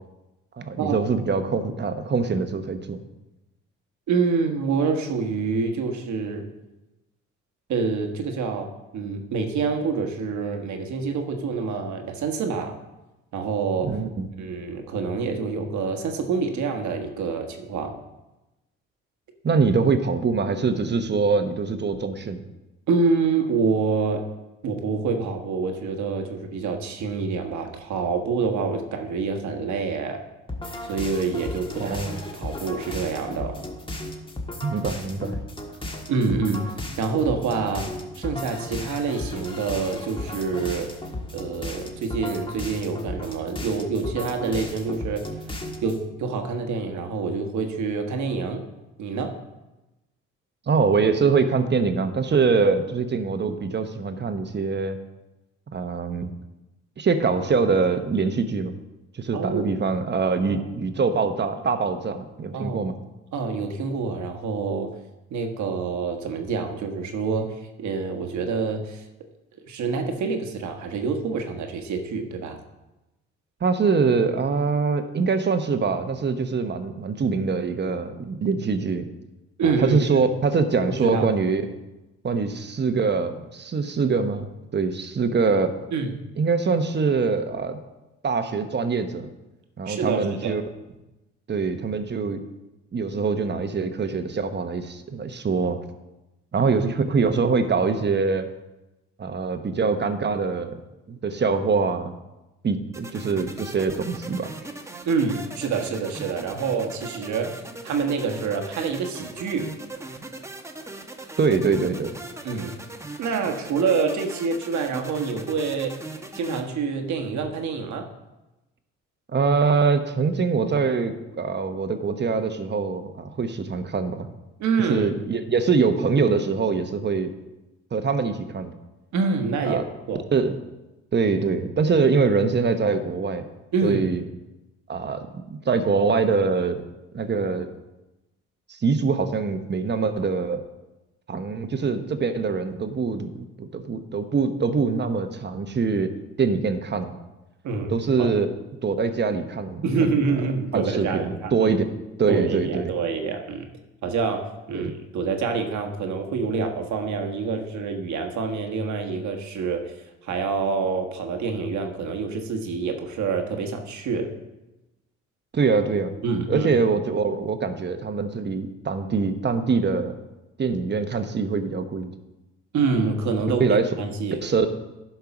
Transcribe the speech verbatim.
啊，你都是比较空啊空闲的时候才做。嗯，我属于就是呃，这个叫嗯，每天或者是每个星期都会做那么两三次吧，然后嗯，嗯，可能也就有个三四公里这样的一个情况。那你都会跑步吗？还是只是说你都是做重训？嗯，我我不会跑步，我觉得就是比较轻一点吧。跑步的话，我感觉也很累，所以也就不太喜欢跑步，是这样的。明白明白。嗯嗯，然后的话，剩下其他类型的就是，呃，最近最近有干什么？有有其他的类型，就是有有好看的电影，然后我就会去看电影。你呢？哦，我也是会看电影啊，但是最近我都比较喜欢看一些，嗯，一些搞笑的连续剧吧。就是打个比哦方，呃，宇宇宙爆炸、大爆炸，你有听过吗？哦哦，有听过。然后那个怎么讲？就是说，呃，我觉得是 Netflix 上还是 YouTube 上的这些剧，对吧？它是啊、应该算是吧，但是就是蛮蛮著名的一个连续剧啊。他是嗯嗯说他是讲我知说关道。于关于四个是四个吗？对，四个嗯，应该算是呃大学专业者，然后他是的，是们就的。对他们就有时候就拿一些科学的笑话来来说，然后有时会会有时候会搞一些呃比较尴尬的的笑话，比就是这些东西吧。嗯，是的，是的，是的。然后其实他们那个是拍了一个喜剧。对对对对。嗯，那除了这些之外，然后你会经常去电影院看电影吗？呃，曾经我在呃我的国家的时候啊，会时常看吧，就是嗯也也是有朋友的时候，也是会和他们一起看的嗯，那也不啊。错。对对，但是因为人现在在国外，所嗯以啊，在国外的那个习俗好像没那么的常，就是这边的人都不不都不都不都不那么常去电影院看，都嗯，好。是躲在家里看看呃躲在看视家里看频多一点。对多一点，对对。多一点。嗯，好像对嗯躲在家里看可能会有两个方面，一个是语言方面，另外一个是还要跑到电影院，可能又是自己也不是特别想去。对呀，对呀，而且嗯嗯。我就我我感觉他们这里当地当地的电影院看戏会比较贵一点，嗯，可能都会有相对来说，更关系。奢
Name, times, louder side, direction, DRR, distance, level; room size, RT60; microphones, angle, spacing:
voice 1, 0.6-3.0 13.8-14.3 19.4-22.4 31.8-32.2 34.6-35.4 50.7-55.0 55.7-56.3 57.0-58.7 59.1-62.9 73.6-79.1 79.6-81.6 82.2-84.5 84.7-85.7 86.4-87.8 88.2-89.3 89.8-90.6 91.5-92.4 92.9-95.8 96.5-98.5 99.2-100.8 101.1-102.1 102.6-104.5 111.4-112.1 119.3-124.3 124.9-127.3 127.9-128.7 129.6-129.8 130.3-130.6 131.1-133.4 133.8-134.2 134.9-136.8 137.1-137.7 138.7-140.6 141.3-146.1 146.4-147.1 147.9-148.5 148.8-150.2 150.7-151.8 152.2-152.9 154.7-154.8 165.5-166.1 166.5-170.1 170.6-172.1 173.6-173.9 174.4-174.7, right 5 dB, 35° right, 8 dB, 1.0 m, -23 dB
voice 2, 4.1-6.5 7.7-8.7 8.9-12.8 13.3-13.9 14.4-18.0 22.9-24.3 24.6-30.2 30.9-32.0 32.3-33.6 36.1-36.6 37.0-37.9 38.2-40.9 41.3-45.2 45.8-48.6 49.0-49.3 59.3-59.7 60.5-60.6 62.5-62.9 63.3-64.9 65.3-69.0 69.7-72.6 79.6-80.3 81.0-81.3 85.9-86.1 89.9-90.6 105.0-107.6 107.8-109.7 112.4-112.7 113.2-116.0 116.3-118.0 124.6-125.1 129.1-129.8 130.1-130.2 133.7-134.0 147.6-147.9 148.2-148.3 149.8-151.7 152.3-153.7 154.0-159.9 160.2-164.3 166.2-166.7 172.7-174.4, right 4 dB, 65° right, 4 dB, 1.4 m, -26 dB
sound 1, 30.5-46.0, left 1 dB, 15° left, 1.5 m, -35 dB
sound 2, 102.9-116.6, right 2 dB, 10° right, 1.0 m, -39 dB
10.5 x 4.6 x 6.0 m, 1.0 s
supercardioid pair, 70°, 30 cm